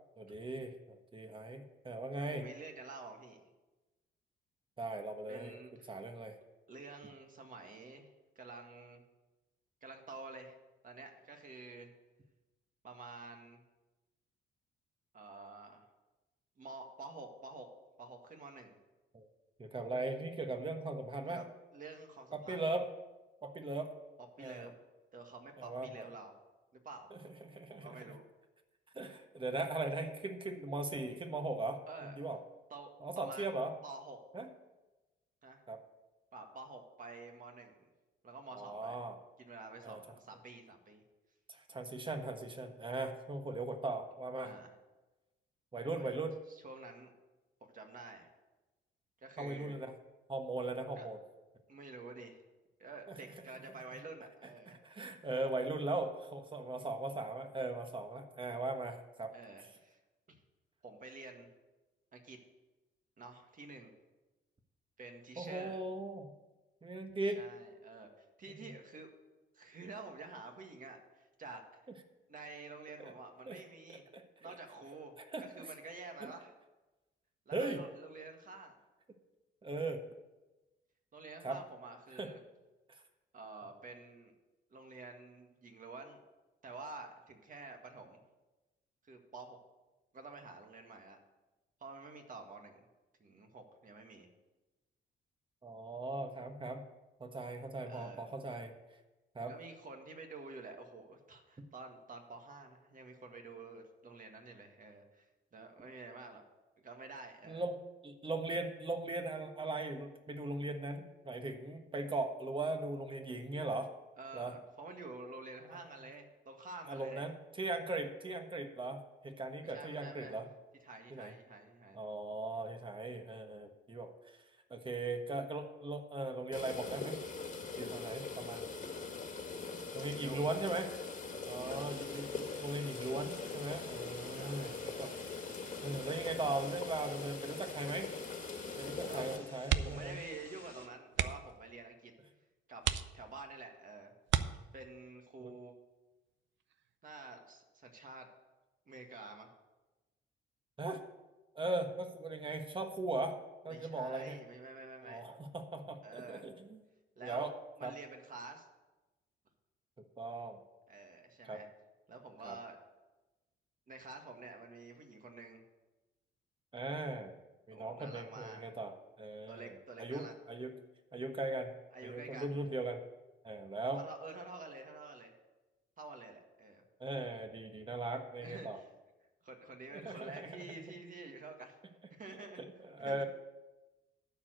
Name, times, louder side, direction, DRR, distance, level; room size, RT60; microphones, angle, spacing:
voice 1, 0.2-2.5 4.8-5.5 5.9-6.4 19.1-19.3 19.6-21.4 22.3-22.9 23.4-23.9 24.4-24.7 25.6-26.0 27.1-28.1 28.9-32.4 33.0-33.7 34.3-34.5 35.7-35.8 38.5-39.2 39.8-40.0 41.5-44.5 45.7-46.3 49.4-49.9 50.3-51.2 53.1-53.2 53.7-53.8 54.8-59.3 65.4-66.4 66.8-67.4 68.6-68.7 73.0-73.1 73.5-73.6 73.9-74.5 75.2-75.7 76.2-76.3 77.5-77.8 79.6-80.0 81.4-81.6 82.1-82.3 95.6-96.8 97.2-98.7 99.3-99.5 107.4-113.9 114.3-114.5 115.7-115.8 116.9-120.5 121.1-121.3 121.9-124.4 124.7-127.2 127.8-128.7 129.9-130.9 131.4-134.7 135.0-135.1 135.8-138.1 138.8-140.2 145.4-145.5 150.8-151.0 151.5-153.4 153.6-154.4 155.0-156.8 157.2-157.5 157.8-157.9 160.2-160.6 161.4-161.6 162.4-162.6 166.7-167.4 167.7-168.9 169.2-170.7 171.1-171.7 172.0-173.0 173.4-174.0 177.0-178.8 179.9-180.8 182.8-183.3, right 2 dB, 25° right, 6 dB, 1.3 m, -39 dB
voice 2, 2.1-3.4 5.3-5.9 6.7-9.0 9.8-10.6 10.8-11.9 12.8-13.6 15.1-15.9 16.6-17.7 18.0-18.7 21.3-21.5 21.7-22.6 24.4-24.7 25.1-26.3 26.8-27.1 27.7-28.2 31.9-32.2 32.7-33.5 33.8-34.2 35.4-35.6 36.3-37.9 38.2-39.0 39.4-41.0 44.4-44.7 45.8-46.1 46.5-47.1 47.7-48.3 49.2-49.7 51.0-51.1 51.7-52.4 52.8-54.8 59.3-60.0 60.3-60.4 60.8-61.5 62.1-62.4 63.2-63.9 65.0-65.8 67.3-69.1 69.5-71.6 72.3-74.0 74.4-75.1 75.4-76.5 77.5-78.8 81.1-82.4 83.3-84.3 84.7-86.2 86.6-88.2 89.0-89.6 90.1-91.2 91.8-92.8 93.2-94.3 97.9-98.3 99.4-105.3 105.5-106.4 106.8-107.6 114.2-117.3 119.6-120.4 120.8-122.0 130.0-130.5 131.6-132.0 134.4-134.8 139.1-139.4 139.8-142.1 142.7-142.8 143.1-144.1 144.7-145.8 147.0-148.3 148.9-149.5 153.7-155.2 156.0-156.5 157.2-157.5 157.8-158.7 160.9-161.7 162.1-162.8 163.9-165.6 167.7-168.6 169.5-170.3 171.9-172.6 174.0-175.3 176.0-176.8 178.4-178.9 179.4-181.8 182.1-182.7 183.0-183.3, right 3 dB, 45° right, 4 dB, 1.8 m, -49 dB
sound 1, 126.5-139.4, left 4 dB, 40° left, 1.8 m, -42 dB
sound 2, 131.6-140.9, left 2 dB, 10° left, 1.8 m, -55 dB
sound 3, 139.6-140.2 140.5-140.6 141.1-141.6 142.2-142.3 142.8-143.6 144.2-145.0 146.6-146.9 147.3-147.4, right 10 dB, 70° right, 0.6 m, -34 dB
12.0 x 4.8 x 7.9 m, 1.1 s
cardioid pair, 90°, 20 cm